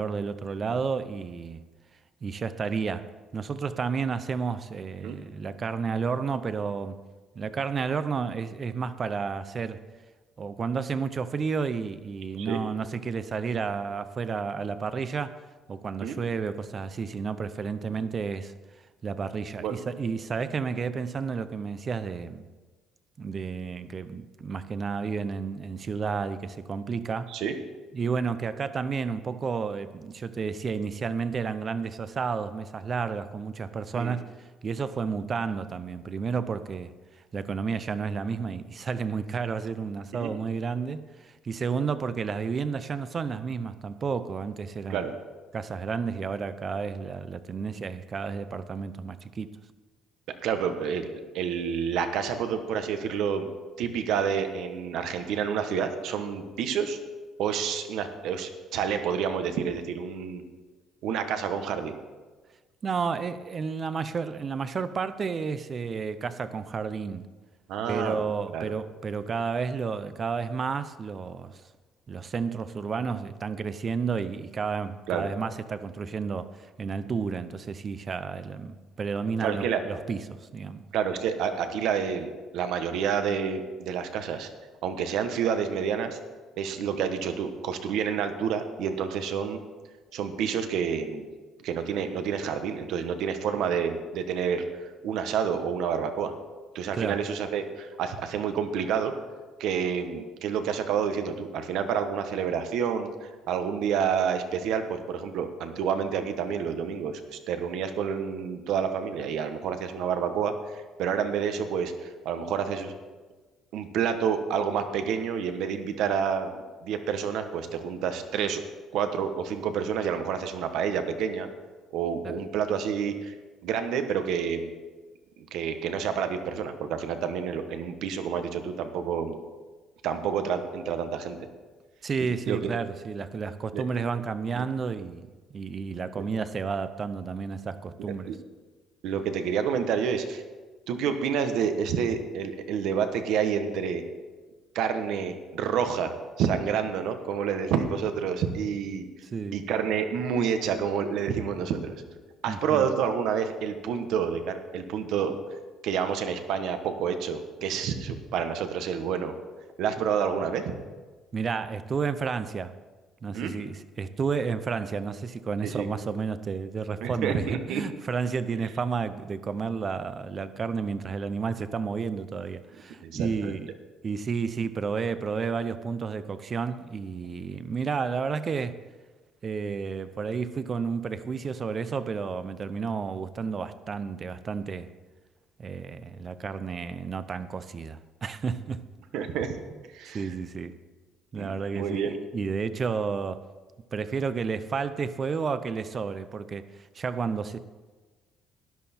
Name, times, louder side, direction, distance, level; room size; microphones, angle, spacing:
voice 1, 0.0-1.7 2.2-7.0 7.3-9.8 10.4-15.4 15.7-18.5 19.0-22.4 23.2-27.3 27.9-45.1 45.5-49.5 62.8-67.3 67.8-71.6 72.1-80.9 96.9-97.2 122.2-122.4 132.0-138.4 149.2-149.6 152.5-152.9 161.3-162.7 163.2-173.7 174.0-178.8 179.4-184.9 185.6-188.8 190.1-190.8 191.3-193.4 193.9-197.6, right 5 dB, 35° right, 0.6 m, -31 dB
voice 2, 50.4-51.1 51.3-53.5 53.8-57.0 57.4-60.4 61.0-62.0 67.7-68.2 68.5-68.7 75.1-75.3 79.4-79.8 80.9-84.5 84.8-86.2 86.6-89.6 90.1-91.2 91.6-96.3 96.7-99.1 99.6-112.9 113.7-118.6 118.9-121.5 121.9-123.3 123.6-124.7 125.4-129.4 130.0-131.4 132.5-132.7 133.7-133.8 134.6-134.7 138.0-138.3 139.0-140.4 140.9-144.0 144.7-149.0 149.5-151.9 152.4-155.3 155.8-159.3 159.8-160.7 163.3-163.5 165.6-165.9 167.0-167.8 173.0-173.5 189.1-189.5 189.9-190.2 191.3-192.1, right 7 dB, 75° right, 1.1 m, -29 dB
12.5 x 11.0 x 4.4 m
cardioid pair, 130°, 0 cm